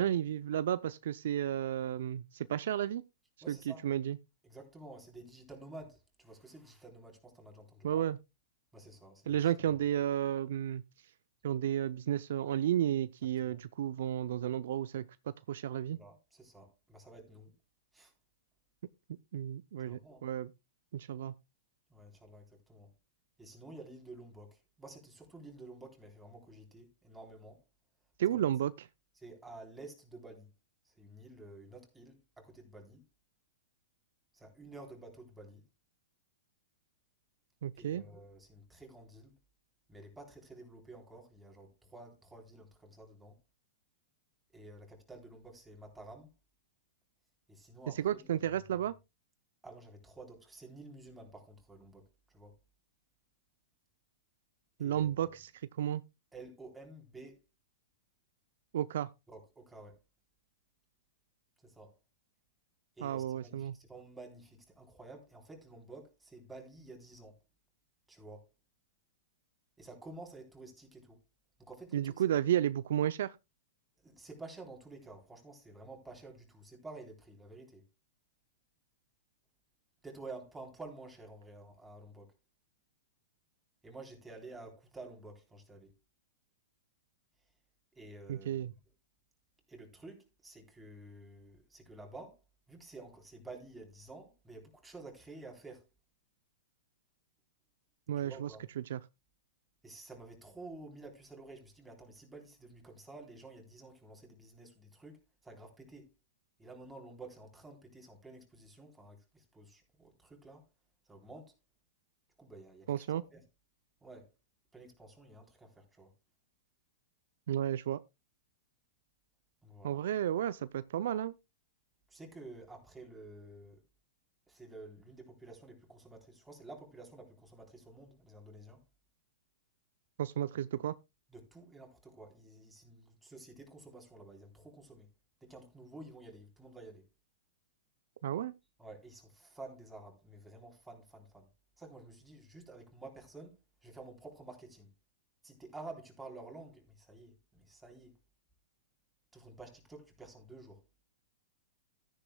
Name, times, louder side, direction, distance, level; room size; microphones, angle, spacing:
voice 1, 0.0-3.0 3.5-4.2 7.8-8.2 9.3-10.8 11.4-15.0 15.5-16.0 19.3-20.5 20.9-21.3 28.2-28.7 37.6-38.0 48.0-48.9 54.8-55.5 55.8-56.0 58.7-59.1 63.0-63.7 71.9-73.4 88.3-88.7 98.1-98.5 98.9-99.0 112.9-113.2 117.5-118.0 119.8-121.3 130.2-131.0 138.2-138.5, right 11 dB, 70° right, 0.4 m, -32 dB
voice 2, 3.4-3.9 4.4-8.1 8.7-9.5 13.5-13.6 15.9-17.5 17.9-18.1 19.8-20.2 21.9-22.9 23.4-27.6 29.2-30.5 30.9-33.0 34.3-35.6 37.7-39.3 39.9-43.4 44.5-46.3 47.5-48.5 49.6-52.6 54.8-55.3 56.3-57.4 59.3-60.0 61.6-62.0 63.0-67.4 68.1-68.5 69.8-71.2 71.6-72.1 72.4-72.5 74.0-77.8 80.0-82.3 83.8-85.9 88.0-88.7 89.7-92.4 92.7-95.8 98.2-98.6 99.8-106.1 106.6-110.7 111.1-111.5 112.4-113.4 114.0-114.3 114.7-116.1 119.6-120.0 122.1-123.8 124.5-128.8 131.3-135.1 135.4-137.1 138.8-141.5 141.8-144.9 145.4-148.1 149.3-150.8, right 2 dB, 10° right, 3.5 m, -51 dB
14.0 x 10.0 x 2.2 m
hypercardioid pair, 120°, 0 cm